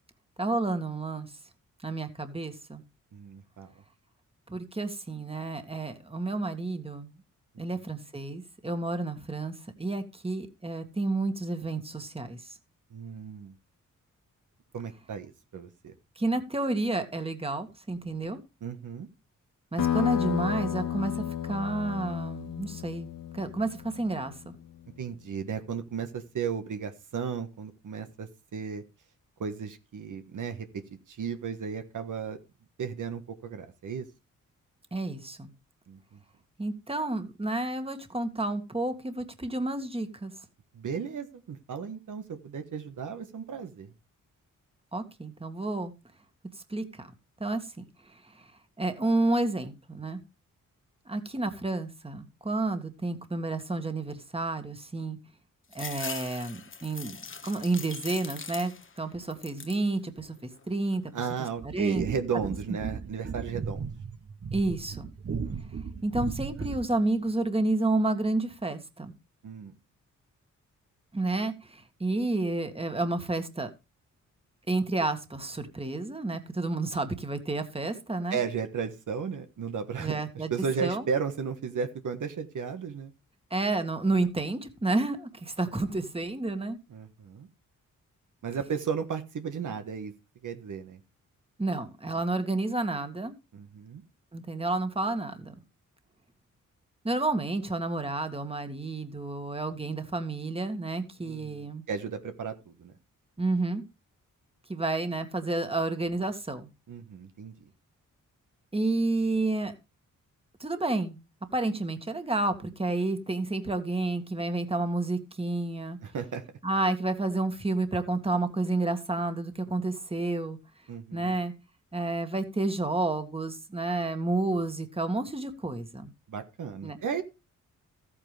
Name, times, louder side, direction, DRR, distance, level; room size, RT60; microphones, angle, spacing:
voice 1, 0.4-1.3 1.8-2.8 4.5-7.1 7.6-12.6 16.2-18.4 19.7-23.1 23.3-24.5 34.9-35.5 36.6-40.3 44.9-45.9 46.7-47.1 47.4-47.8 48.1-48.4 48.8-50.2 51.1-55.2 55.7-57.2 57.4-61.0 61.7-62.1 62.3-62.8 64.5-65.1 66.0-69.1 71.1-73.7 74.7-78.4 80.0-80.5 80.8-81.0 83.5-86.8 91.6-93.3 94.3-95.5 97.0-101.8 103.4-103.8 104.7-106.7 108.7-109.7 110.6-111.2 111.5-116.0 116.6-120.6 121.1-121.5 121.9-126.1 126.8-127.0, right 2 dB, 15° right, 8 dB, 2.0 m, -30 dB
voice 2, 3.1-3.7 12.9-13.5 14.7-15.9 18.6-19.1 25.0-28.8 29.4-30.7 31.1-32.4 32.8-34.1 35.9-36.0 40.7-43.9 61.1-63.9 65.4-65.6 69.4-69.7 78.3-83.1 86.9-87.5 88.4-90.1 90.4-91.0 92.1-92.2 93.5-94.0 101.2-102.9 106.9-107.5 116.0-116.4 120.9-121.3 126.3-127.2, right 6 dB, 70° right, 8 dB, 1.5 m, -34 dB
sound 1, 19.8-24.9, left 10 dB, 85° left, 1.7 m, -32 dB
sound 2, 55.7-59.0 59.3-59.9 60.4-61.1, left 5 dB, 40° left, 1.2 m, -41 dB
sound 3, 61.6-67.0, right 5 dB, 45° right, 1.2 m, -36 dB
14.0 x 8.8 x 3.4 m, 0.27 s
cardioid pair, 70°, 32 cm